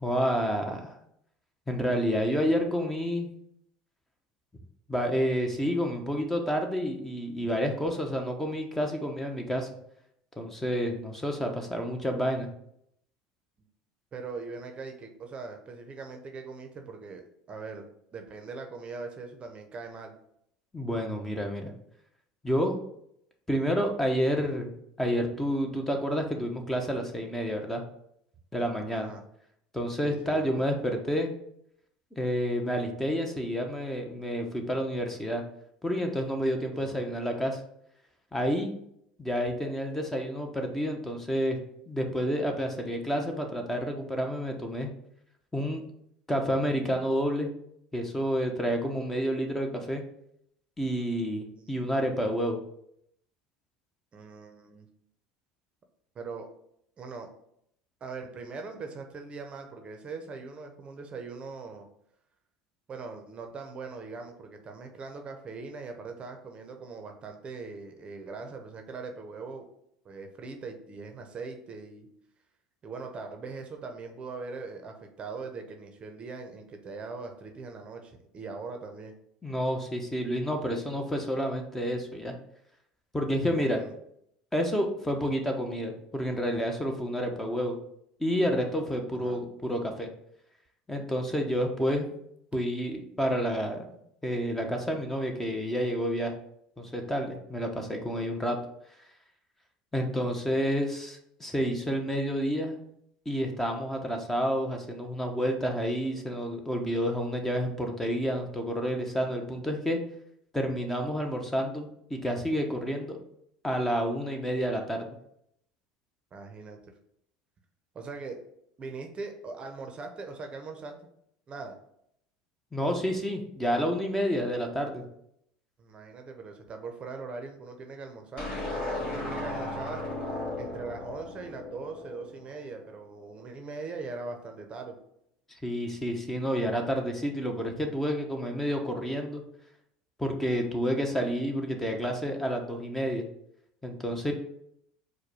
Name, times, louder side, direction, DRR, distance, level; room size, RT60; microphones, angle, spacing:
voice 1, 0.0-1.0 1.7-3.3 4.9-9.7 10.4-12.5 20.7-21.7 22.4-22.8 23.5-24.7 25.0-27.8 28.5-29.1 29.7-31.3 32.2-35.4 35.8-37.6 38.3-38.7 39.2-41.6 41.9-44.9 45.5-45.8 46.3-47.5 47.9-50.0 50.8-52.6 79.4-82.3 83.1-83.8 84.5-87.8 88.2-90.1 90.9-92.1 92.5-93.8 94.2-96.3 96.8-98.6 99.0-99.1 99.9-102.8 103.3-110.0 110.5-113.2 113.6-115.1 122.7-125.0 135.6-139.4 140.2-143.3 143.8-144.3, equal, 10° left, 3 dB, 0.8 m, -29 dB
voice 2, 14.1-17.2 17.5-20.1 28.9-29.2 30.0-30.6 36.7-37.0 51.6-51.7 54.1-54.9 56.1-56.5 57.0-57.3 58.0-61.9 62.9-69.7 70.0-72.1 72.8-79.1 83.6-83.9 89.1-89.4 116.3-116.8 117.9-118.4 118.8-120.9 121.5-121.8 125.8-130.0 130.6-135.0, right 4 dB, 35° right, 4 dB, 0.7 m, -41 dB
sound 1, 128.4-132.8, left 2 dB, 40° left, 1.7 m, -36 dB
4.6 x 2.2 x 4.7 m, 0.72 s
hypercardioid pair, 85°, 3 cm